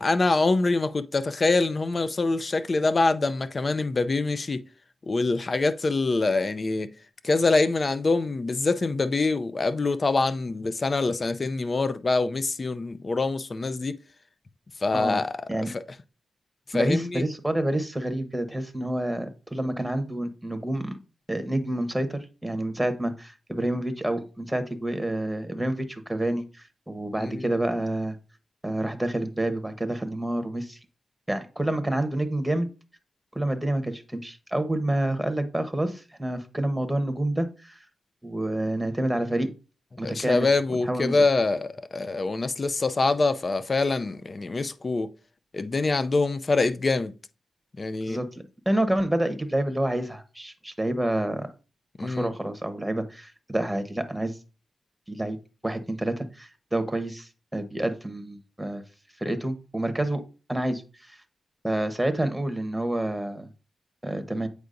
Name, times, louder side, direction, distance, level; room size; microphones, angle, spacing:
voice 1, 0.0-4.6 5.1-6.9 7.2-14.0 14.8-15.8 16.7-17.2 27.2-27.5 40.0-45.1 45.5-47.1 47.8-48.2 52.0-52.3, left 3 dB, 40° left, 0.4 m, -25 dB
voice 2, 16.7-21.0 21.3-28.2 28.6-30.8 31.3-32.7 33.3-37.8 38.2-39.5 40.0-40.5 40.8-41.2 48.1-51.5 52.0-54.4 55.1-55.4 55.6-58.8 59.2-60.2 60.5-61.2 61.6-63.5 64.0-64.5, right 1 dB, 5° right, 1.0 m, -28 dB
8.1 x 4.6 x 2.6 m
cardioid pair, 70°, 0 cm